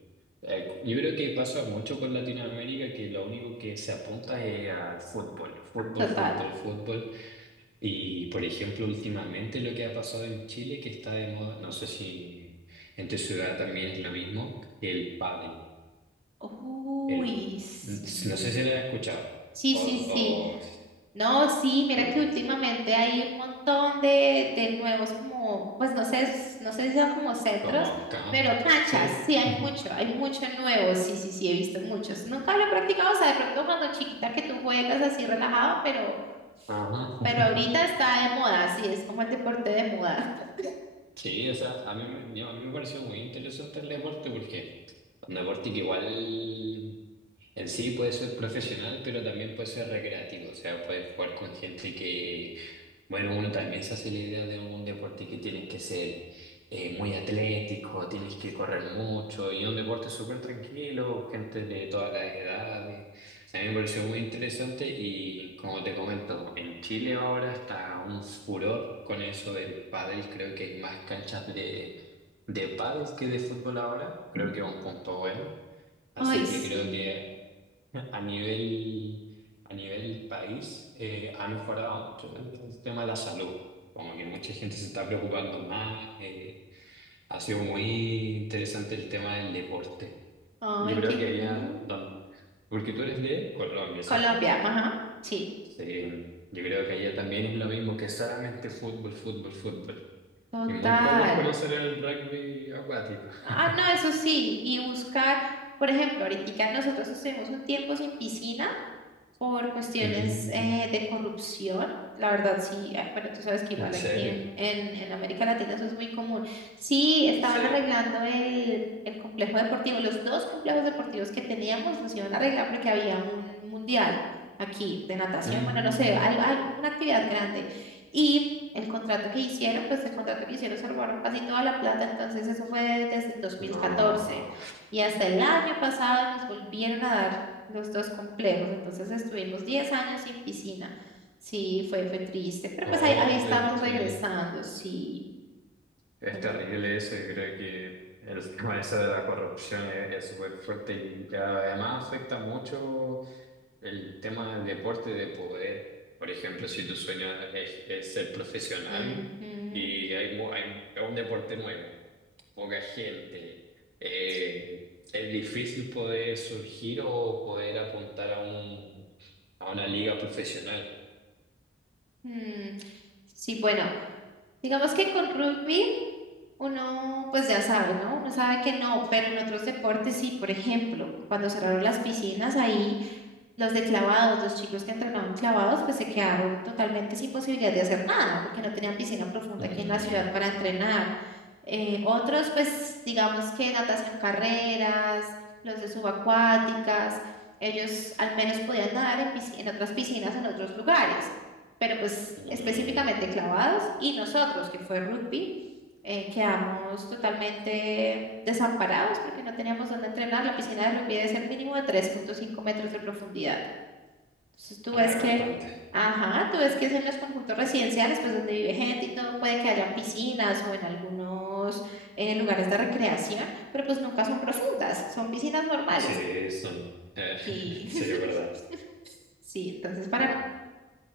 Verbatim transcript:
Eh, yo creo que pasa mucho con Latinoamérica que lo único que se apunta es al fútbol, fútbol, fútbol, Total. fútbol. Y por ejemplo, últimamente lo que ha pasado en Chile, que está de moda, no sé si en tu ciudad también es lo mismo, el pádel. Uy, El, no sé si sí. lo has escuchado. Sí, O, sí, sí. o- No, sí, mira que últimamente hay un montón de, de nuevos como, pues no sé, s- no sé si son como centros, como pero campo, canchas, sí, sí, hay mucho, ujú. hay mucho nuevo, sí, sí, sí, he visto muchos. Nunca lo he practicado, o sea, de pronto cuando chiquita que tú juegas así relajado, pero, Ajá. pero ahorita está de moda, sí, es como el deporte de moda. Sí, o sea, a mí, me- yo- a mí me pareció muy interesante el deporte porque un deporte que igual en sí puede ser profesional, pero también puede ser recreativo, o sea, puedes jugar con gente que, bueno, uno también se hace la idea de un deporte que tienes que ser eh, muy atlético, tienes que correr mucho, y un deporte súper tranquilo, gente de todas las edades. A mí me pareció muy interesante y como te comento, en Chile ahora está un furor con eso del pádel, creo que hay más canchas de, de pádel que de fútbol ahora, creo que es un punto bueno, así Ay, que creo sí. que a nivel, a nivel país eh, ha mejorado mucho el, el tema de la salud, como que mucha gente se está preocupando más, eh, ha sido muy interesante el tema del deporte. Yo Ay, creo que qué allá, cool. don- porque tú eres de Colombia, ¿cierto? Colombia, ajá, sí. Sí, yo creo que allá también es lo mismo que solamente fútbol, fútbol, fútbol. Y muy pocos Total. conocen el rugby acuático. Ah, no, eso sí, y buscar, por ejemplo, ahorita nosotros estuvimos un tiempo sin piscina por cuestiones Mm, eh, de corrupción. La verdad, sí, eh, bueno, tú sabes que ¿en igual aquí serio? en, en, en América Latina eso es muy común. Sí, estaban Sí. arreglando el, el complejo deportivo, los dos complejos deportivos que teníamos los iban a arreglar porque había un mundial aquí de natación, bueno, no sé, Mm, algo, algo- una actividad grande. Y el contrato que hicieron, pues el contrato que hicieron se robaron casi toda la plata, entonces eso fue desde el dos mil catorce no. y hasta el año pasado nos volvieron a dar los dos complejos, entonces estuvimos diez años sin piscina. Sí, fue, fue triste, pero pues ahí, ahí Oh, estamos sí. regresando, sí. Es Pero terrible eso, yo creo que el tema ese de la corrupción es es súper fuerte y además afecta mucho el tema del deporte de poder. Por ejemplo, si tu sueño es, es ser profesional ujú, y hay, mu- hay es un deporte nuevo, poca gente, eh, es difícil poder surgir o poder apuntar a un, a una liga profesional. mm, sí, bueno, digamos que con rugby uno pues ya sabe, ¿no? Uno sabe que no, pero en otros deportes sí, por ejemplo, cuando cerraron las piscinas, ahí los de clavados, los chicos que entrenaban clavados, pues se quedaron totalmente sin posibilidad de hacer nada, porque no tenían piscina profunda aquí en la ciudad Mm, para entrenar. Eh, otros, pues digamos que natación carreras, los de subacuáticas, ellos al menos podían nadar en, pisci- en otras piscinas en otros lugares, pero pues mm, específicamente clavados y nosotros, que fue rugby, eh, quedamos totalmente desamparados porque no teníamos dónde entrenar. La piscina de rugby debe ser mínimo de tres punto cinco metros de profundidad. Entonces tú ah, ves es que, bastante. ajá, tú ves que es en los conjuntos residenciales, pues donde vive gente y todo, puede que hayan piscinas o en algunos en lugares de recreación, pero pues nunca son profundas, son piscinas normales. Sí, son, eh, Sí, sí, es verdad. sí, entonces para,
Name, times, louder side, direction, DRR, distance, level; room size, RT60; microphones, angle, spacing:
voice 1, 0.4-7.5 7.8-14.5 14.8-15.6 17.1-17.2 17.8-19.3 19.7-20.8 22.0-22.2 27.6-28.4 28.9-29.1 29.4-29.7 32.2-32.3 36.7-37.4 41.2-44.7 45.3-46.9 47.4-52.8 53.1-72.1 72.5-75.5 76.2-77.3 77.9-79.2 79.7-83.5 83.9-90.1 90.8-92.4 92.7-94.4 95.8-96.2 96.5-100.0 100.7-103.6 110.0-110.7 113.8-114.4 117.4-117.8 125.4-126.2 133.6-134.7 142.8-144.2 146.2-147.9 148.2-153.4 153.8-155.8 156.2-159.2 159.7-161.9 162.6-163.5 164.0-164.8 165.1-169.3 169.6-170.8 189.6-190.2 202.4-203.0 214.9-215.7 226.0-226.9 227.2-228.5 228.8-228.9 230.2-230.3, right 1 dB, 65° right, 1 dB, 1.4 m, -33 dB
voice 2, 6.0-6.4 16.4-17.8 18.1-18.5 19.6-20.3 21.1-27.9 28.3-34.1 34.3-36.2 37.2-40.3 40.6-40.7 74.3-74.5 76.2-77.2 90.6-91.8 94.1-94.9 95.2-95.4 100.5-101.5 103.4-105.5 105.8-108.7 109.4-111.9 112.2-113.0 113.4-124.2 124.7-128.4 128.7-134.4 134.9-137.3 137.7-140.9 141.5-142.1 142.3-145.3 146.3-146.4 158.9-159.9 172.2-172.9 173.4-174.0 174.6-175.9 176.6-183.2 183.6-191.3 191.7-195.2 195.6-197.1 197.6-201.3 201.8-205.5 206.0-208.2 208.5-213.6 214.6-215.4 215.9-226.1 227.5-228.2 229.5-230.3, right 1 dB, 35° right, 1 dB, 2.1 m, -28 dB
13.5 x 12.0 x 6.5 m, 1.2 s
head